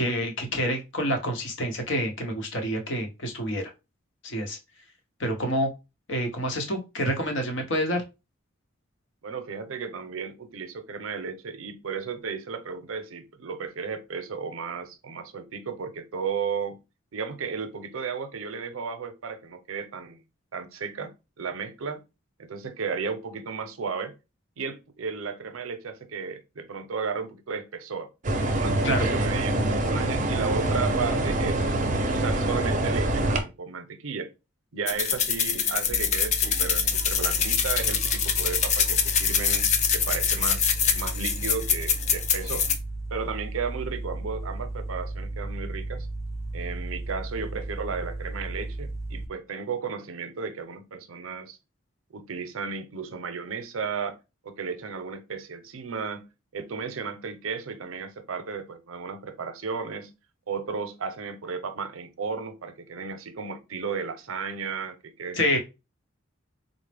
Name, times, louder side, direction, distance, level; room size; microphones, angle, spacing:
voice 1, 0.0-3.7 4.2-4.6 5.2-5.7 6.1-8.0 28.8-29.0 65.3-65.6, equal, 65° left, 0.9 m, -27 dB
voice 2, 9.2-16.8 17.1-20.2 20.5-21.1 21.4-22.0 22.4-24.1 24.6-28.1 28.5-31.7 32.1-34.3 34.7-42.6 43.1-46.1 46.5-51.6 52.1-54.2 54.4-60.1 60.5-65.6, right 5 dB, 85° right, 0.6 m, -34 dB
sound 1, 28.2-33.4, right 1 dB, 35° right, 0.5 m, -25 dB
sound 2, 34.9-42.8, left 7 dB, 35° left, 0.4 m, -25 dB
sound 3, 35.9-49.3, right 2 dB, 15° left, 1.1 m, -35 dB
3.9 x 2.0 x 3.3 m
head